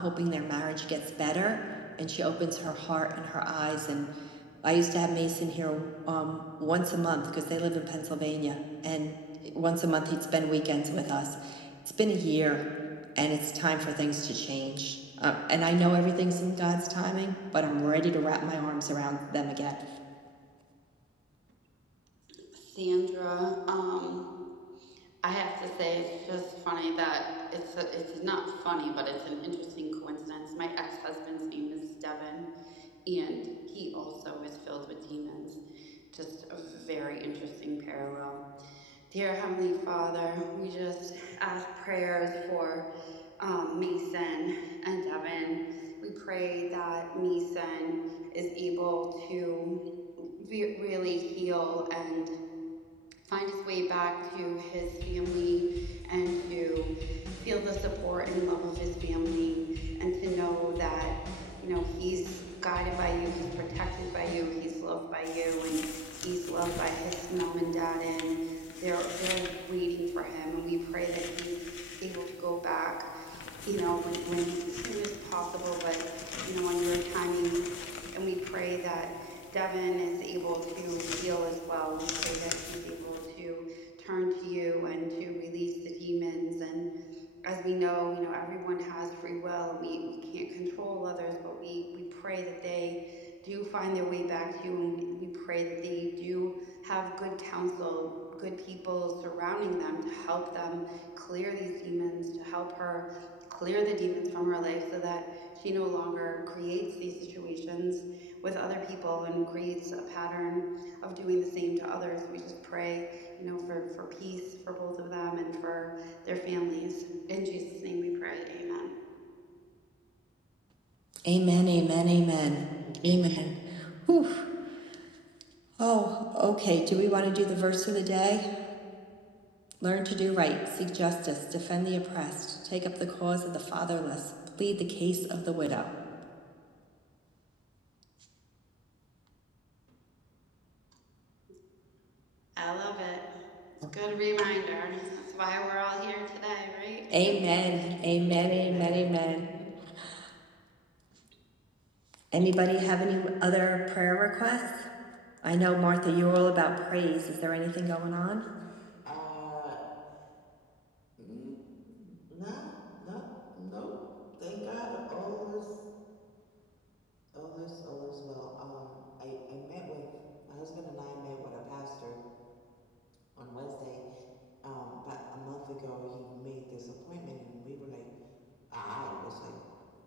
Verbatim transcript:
hoping their marriage gets better, and she opens her heart and her eyes. And I used to have Mason here um, once a month because they live in Pennsylvania, and once a month he'd spend weekends with us. It's been a year, and it's time for things to change. Uh, and I know everything's in God's timing, but I'm ready to wrap my arms around them again. Sandra, um, I have to say it's just funny that it's a, it's not funny, but it's an interesting coincidence. My ex-husband's name is Devin, and he also is filled with demons. Just a very interesting parallel. Dear Heavenly Father, we just ask prayers for um, Mason and Devin. We pray that Mason is able to re- really heal and find his way back to his family, and to feel the support and love of his family, and to know that, you know, he's guided by you, he's protected by you, he's loved by you, and he's loved by his mom and dad, and they're, they're waiting for him. And we pray that he's able to go back, you know, when, when as soon as possible, but, you know, on your timing. And we pray that Devin is able to heal as well. We pray that he's able to turn to you and to release the demons. And as we know, you know, everyone has free will. We, we can't control others, but we, we pray that they do find their way back to you, and we pray that they do have good counsel, good people surrounding them to help them clear these demons, to help her clear the demons from her life so that she no longer creates these situations with other people and creates a pattern of doing the same to others. We just pray, you know, for, for peace for both of them and for their families. In Jesus' name we pray, amen. Amen, amen, amen, amen. Whew. Oh, okay, do we want to do the verse of the day? Learn to do right, seek justice, defend the oppressed, take up the cause of the fatherless, plead the case of the widow. I love it. It's a good reminder. That's why we're all here today, right? Amen. Amen. Amen. Amen. Anybody have any other prayer requests? I know, Martha, you're all about praise. Is there anything going on? Uh, no, no, no. Thank God. All is, all is, all is well. Um, I, I met with, my husband and I met with a pastor on Wednesday. Um, about a month ago, he made this appointment, and we were like, I was like,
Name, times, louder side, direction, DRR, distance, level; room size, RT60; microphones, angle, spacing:
voice 1, 0.0-1.6 2.0-9.2 9.4-11.7 12.0-12.7 13.2-19.8 121.2-122.6 123.0-125.0 125.8-128.7 129.8-134.2 134.6-135.9 143.8-143.9 147.1-149.4 150.0-150.3 152.3-154.9 155.4-158.5, right 2 dB, 25° right, 6 dB, 0.3 m, -29 dB
voice 2, 22.3-24.3 24.8-25.0 25.2-27.3 27.5-45.6 46.0-48.0 48.3-49.8 50.2-52.4 53.3-71.6 72.0-77.6 78.0-86.9 87.4-96.5 96.8-98.1 98.4-118.9 142.6-143.4 143.9-147.3, right 2 dB, 75° right, 4 dB, 0.6 m, -34 dB
sound 1, 54.8-64.4, equal, 20° left, 1.6 m, -40 dB
sound 2, 65.2-83.3, left 6 dB, 85° left, 0.4 m, -43 dB
voice 3, 122.8-123.3 148.0-149.1 149.4-149.7 158.6-159.8 161.2-161.6 161.8-163.2 163.5-163.9 164.4-165.7 167.3-170.0 170.5-172.2 173.3-174.2 174.6-178.0 178.7-179.6, equal, 50° left, -5 dB, 1.6 m, -43 dB
10.5 x 4.8 x 3.0 m, 2.2 s
head